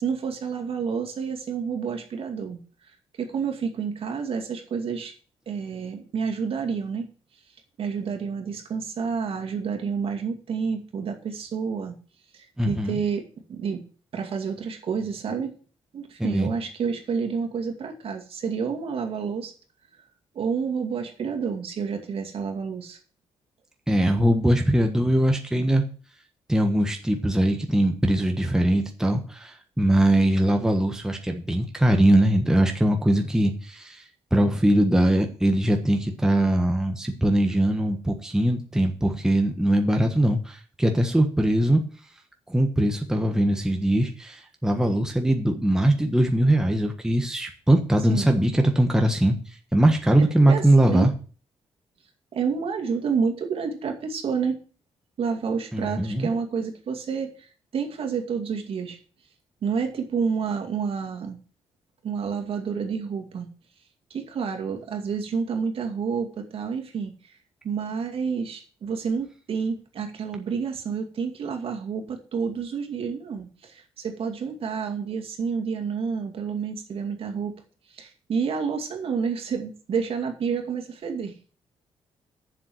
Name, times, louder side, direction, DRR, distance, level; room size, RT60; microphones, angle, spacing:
voice 1, 0.0-5.1 5.5-7.1 7.8-11.9 12.3-13.8 14.1-15.5 15.9-19.5 20.3-23.0 48.1-48.5 50.4-51.1 52.3-54.6 55.2-59.0 59.6-61.4 62.0-63.5 64.1-67.1 67.6-77.5 77.9-81.4, right 6 dB, 60° right, 4 dB, 2.3 m, -29 dB
voice 2, 12.6-13.0 16.2-16.5 23.9-25.8 26.5-34.0 34.3-41.8 42.5-49.4 49.7-51.1 55.7-56.3, right 1 dB, 5° right, 3 dB, 1.4 m, -21 dB
7.5 x 7.3 x 7.9 m, 0.39 s
cardioid pair, 120°, 11 cm